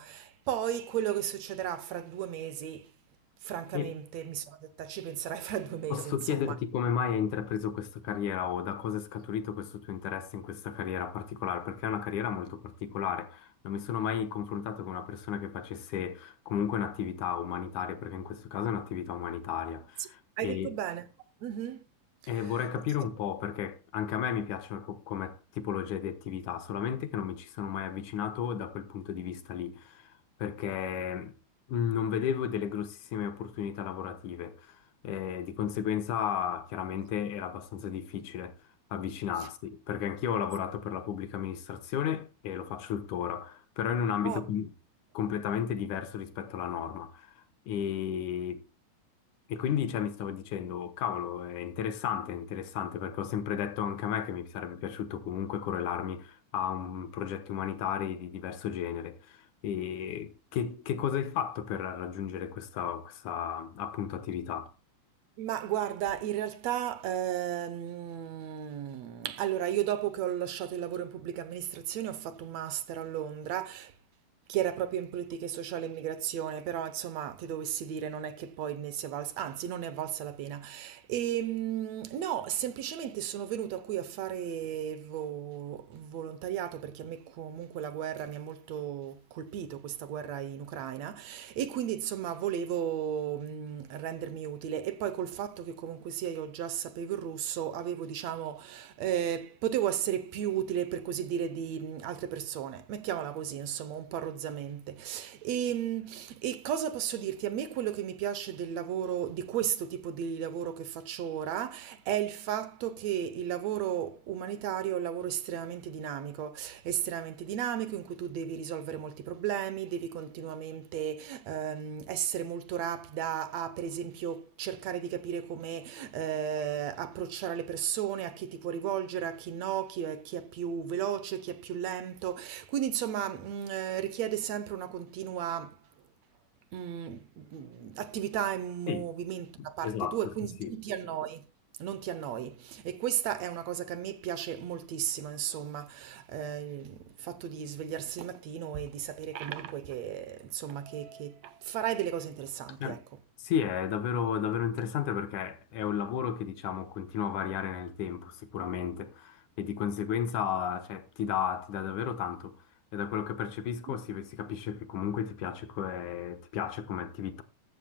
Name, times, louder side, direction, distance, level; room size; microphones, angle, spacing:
voice 1, 0.0-2.9 3.4-6.6 20.0-20.1 20.4-21.1 21.4-21.8 22.2-22.5 39.4-39.5 44.2-44.4 65.4-73.9 74.5-135.8 136.7-141.4 141.8-153.0 163.9-164.0, right 10 dB, 70° right, 2.0 m, -34 dB
voice 2, 5.9-20.7 22.3-30.1 30.4-31.4 31.7-34.8 35.0-38.5 38.9-44.7 45.1-47.3 47.7-48.6 49.5-64.7 138.9-139.1 139.8-140.3 140.6-140.7 152.8-153.0 153.4-162.6 162.9-167.4, left 8 dB, 90° left, 2.6 m, -33 dB
14.5 x 11.0 x 2.3 m
omnidirectional pair, 3.4 m